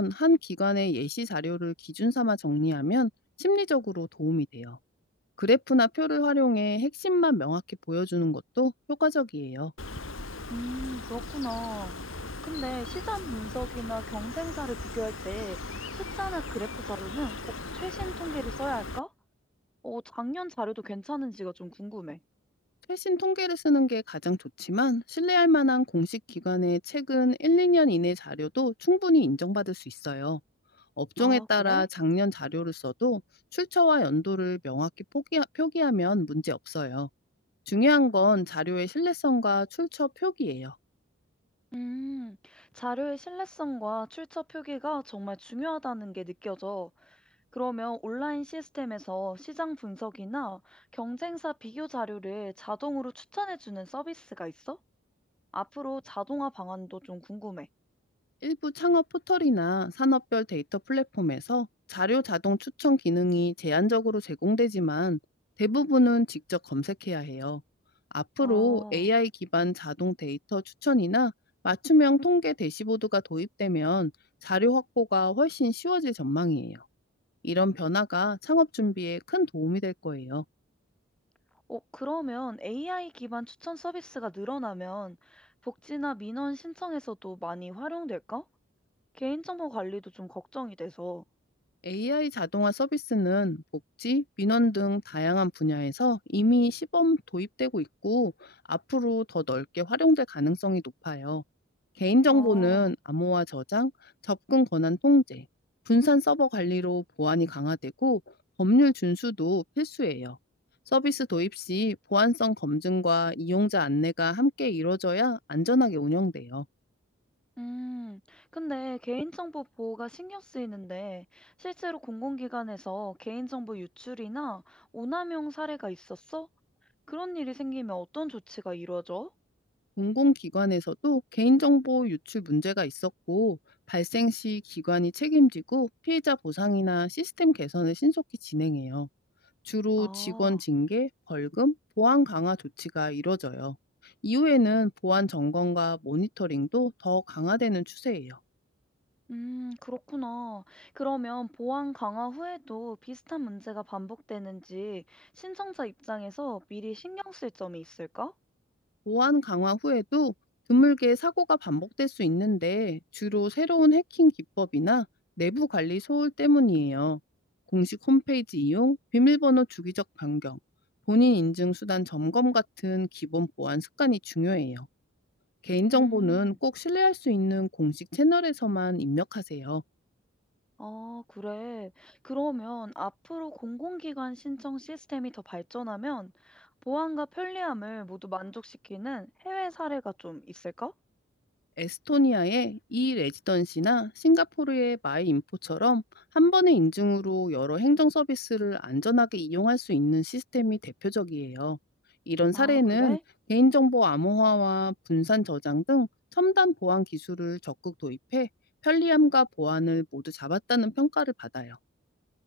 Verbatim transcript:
한 기관의 예시 자료를 기준 삼아 정리하면 심리적으로 도움이 돼요. 그래프나 표를 활용해 핵심만 명확히 보여주는 것도 효과적이에요. 음, 그렇구나. 근데 시장 분석이나 경쟁사를 비교할 때 숫자나 그래프 자료는 꼭 최신 통계를 써야 할까? 어, 작년 자료도 괜찮은지가 좀 궁금해. 최신 통계를 쓰는 게 가장 좋지만 신뢰할 만한 공식 기관의 최근 일, 이 년 이내 자료도 충분히 인정받을 수 있어요. 업종에 아, 따라 그래? 작년 자료를 써도 출처와 연도를 명확히 포기, 표기하면 문제 없어요. 중요한 건 자료의 신뢰성과 출처 표기예요. 음, 자료의 신뢰성과 출처 표기가 정말 중요하다는 게 느껴져. 그러면 온라인 시스템에서 시장 분석이나 경쟁사 비교 자료를 자동으로 추천해주는 서비스가 있어? 앞으로 자동화 방안도 좀 궁금해. 일부 창업 포털이나 산업별 데이터 플랫폼에서 자료 자동 추천 기능이 제한적으로 제공되지만 대부분은 직접 검색해야 해요. 앞으로 아, 에이아이 기반 자동 데이터 추천이나 맞춤형 통계 대시보드가 도입되면 자료 확보가 훨씬 쉬워질 전망이에요. 이런 변화가 창업 준비에 큰 도움이 될 거예요. 어, 그러면 에이아이 기반 추천 서비스가 늘어나면 복지나 민원 신청에서도 많이 활용될까? 개인정보 관리도 좀 걱정이 돼서. 에이아이 자동화 서비스는 복지, 민원 등 다양한 분야에서 이미 시범 도입되고 있고 앞으로 더 넓게 활용될 가능성이 높아요. 아, 개인정보는 암호화 저장, 접근 권한 통제, 분산 서버 관리로 보안이 강화되고 법률 준수도 필수예요. 서비스 도입 시 보안성 검증과 이용자 안내가 함께 이루어져야 안전하게 운영돼요. 음, 근데 개인정보 보호가 신경 쓰이는데 실제로 공공기관에서 개인정보 유출이나 오남용 사례가 있었어? 그런 일이 생기면 어떤 조치가 이루어져? 공공기관에서도 개인정보 유출 문제가 있었고, 발생 시 기관이 책임지고 피해자 보상이나 시스템 개선을 신속히 진행해요. 주로 직원 아, 징계, 벌금, 보안 강화 조치가 이뤄져요. 이후에는 보안 점검과 모니터링도 더 강화되는 추세예요. 음, 그렇구나. 그러면 보안 강화 후에도 비슷한 문제가 반복되는지 신청자 입장에서 미리 신경 쓸 점이 있을까? 보안 강화 후에도 드물게 사고가 반복될 수 있는데 주로 새로운 해킹 기법이나 내부 관리 소홀 때문이에요. 공식 홈페이지 이용, 비밀번호 주기적 변경, 본인 인증 수단 점검 같은 기본 보안 습관이 중요해요. 개인정보는 음. 꼭 신뢰할 수 있는 공식 채널에서만 입력하세요. 아, 그래. 그러면 앞으로 공공기관 신청 시스템이 더 발전하면 보안과 편리함을 모두 만족시키는 해외 사례가 좀 있을까? 에스토니아의 이레지던시나 싱가포르의 마이인포처럼 한 번의 인증으로 여러 행정 서비스를 안전하게 이용할 수 있는 시스템이 대표적이에요. 이런 아, 사례는 그래? 개인정보 암호화와 분산 저장 등 첨단 보안 기술을 적극 도입해 편리함과 보안을 모두 잡았다는 평가를 받아요.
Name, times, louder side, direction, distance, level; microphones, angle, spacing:
voice 1, 0.0-3.1 3.4-4.8 5.4-7.6 7.9-8.7 9.0-9.7 22.9-30.4 31.0-33.2 33.5-34.9 35.1-37.1 37.7-40.7 58.4-65.2 65.6-67.6 68.1-71.3 71.6-74.1 74.4-76.8 77.4-80.4 91.8-93.6 94.0-98.3 98.7-101.4 102.0-103.9 104.3-105.4 105.9-108.2 108.6-110.4 110.9-116.6 130.0-133.6 133.9-139.1 139.7-143.8 144.2-148.4 159.1-160.3 160.7-165.1 165.4-167.2 167.7-170.6 171.1-174.9 175.6-179.8 191.8-196.0 196.4-201.8 202.3-203.2 203.5-206.1 206.4-208.5 208.8-211.8, left 2 dB, 50° left, 1.9 m, -25 dB
Bird, 9.8-19.0, left 2 dB, 75° left, 6.2 m, -38 dB
voice 2, 10.5-19.1 19.8-22.2 31.2-31.9 41.7-47.2 47.5-54.8 55.5-57.7 68.4-69.1 81.7-88.4 89.1-91.2 102.3-102.9 117.6-126.5 127.1-129.3 140.0-140.6 149.3-158.3 175.9-176.6 180.8-190.9 202.5-203.2, equal, 5° left, 5.7 m, -36 dB
head